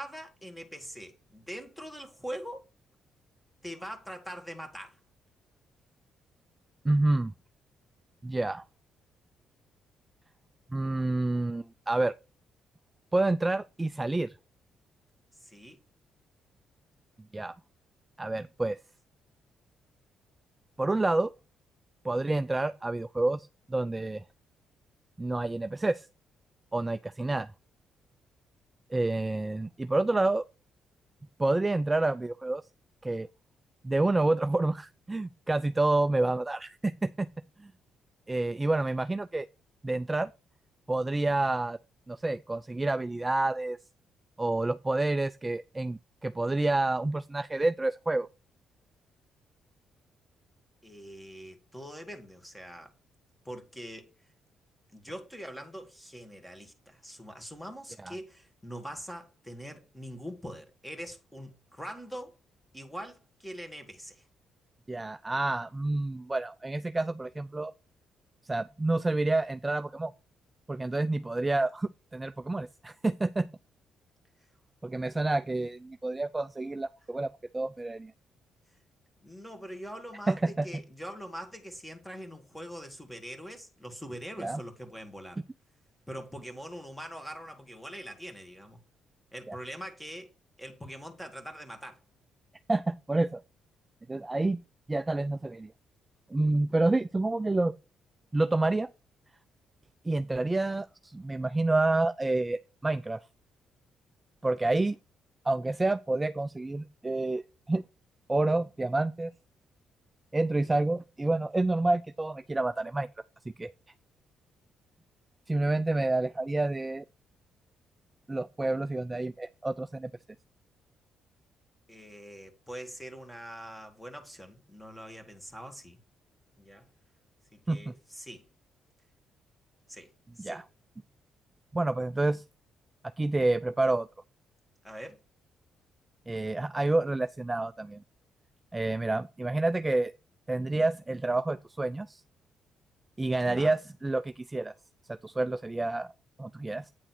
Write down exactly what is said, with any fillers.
cada N P C dentro del juego te va a tratar de matar. Uh-huh. Ya. Yeah. Mm, a ver, puedo entrar y salir. Sí. Ya. Yeah. A ver, pues. Por un lado, podría entrar a videojuegos donde no hay N P Cs o no hay casi nada. Eh, y por otro lado, podría entrar a videojuegos que de una u otra forma casi todo me va a matar. eh, y bueno, me imagino que de entrar podría, no sé, conseguir habilidades o los poderes que, en, que podría un personaje dentro de ese juego. Eh, todo depende, o sea, porque yo estoy hablando generalista. Suma, asumamos yeah. que no vas a tener ningún poder. Eres un random igual que el N P C. Ya, yeah. ah, mmm, bueno, en ese caso, por ejemplo, o sea, no serviría entrar a Pokémon, porque entonces ni podría tener Pokémones. Porque me suena a que ni podría conseguir las Pokémonas porque todos me darían. No, pero yo hablo más de que yo hablo más de que si entras en un juego de superhéroes, los superhéroes yeah. son los que pueden volar. Pero en Pokémon un humano agarra una Pokébola y la tiene, digamos. El yeah. problema es que el Pokémon te va a tratar de matar. Por eso. Entonces ahí ya tal vez no se vería. Mm, pero sí, supongo que lo, lo tomaría y entraría, me imagino, a eh, Minecraft. Porque ahí, aunque sea, podría conseguir eh, oro, diamantes, entro y salgo. Y bueno, es normal que todo me quiera matar en Minecraft, así que simplemente me alejaría de los pueblos y donde hay otros N P Cs. Eh, puede ser una buena opción, no lo había pensado así, ¿ya? Así que sí. Sí. Ya. Sí. Bueno, pues entonces aquí te preparo otro. A ver. Eh, algo relacionado también. Eh, mira, imagínate que tendrías el trabajo de tus sueños y ganarías ah. lo que quisieras. O sea, tu sueldo sería como tú quieras.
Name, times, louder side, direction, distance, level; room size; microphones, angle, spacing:
voice 1, 0.0-2.6 3.6-5.0 15.4-15.8 50.8-52.9 53.5-54.1 54.9-62.4 62.7-64.3 79.2-85.4 86.1-88.8 89.3-90.3 90.6-92.0 121.9-126.0 126.6-126.9 127.5-128.5 129.9-130.1 130.4-130.6 134.8-135.2 143.4-143.7, equal, 5° left, 1.8 m, -43 dB
voice 2, 6.8-7.3 8.2-8.6 10.7-12.2 13.1-14.3 17.3-17.6 18.2-18.8 20.8-21.3 22.0-24.2 25.2-26.1 26.7-27.5 28.9-30.4 31.4-32.6 33.0-33.3 33.8-37.3 37.6-37.7 38.3-39.5 39.8-40.3 40.9-41.8 42.1-43.8 44.4-48.3 58.0-58.1 64.9-67.7 68.4-70.1 70.7-73.5 74.8-77.3 77.5-78.1 80.3-80.8 84.4-84.6 89.5-89.6 92.7-93.4 94.1-94.6 94.9-95.7 96.3-97.7 98.3-98.9 100.1-103.2 104.4-105.0 105.5-107.8 108.3-109.3 110.3-113.1 113.6-113.7 115.5-117.0 118.3-120.1 127.7-127.9 130.4-130.6 131.7-132.4 133.2-134.1 136.3-138.0 138.7-140.1 140.5-142.2 143.2-144.7 145.1-146.1 146.4-146.9, right 2 dB, 15° right, 0.3 m, -28 dB
9.2 x 3.8 x 5.9 m
cardioid pair, 90°, 0 cm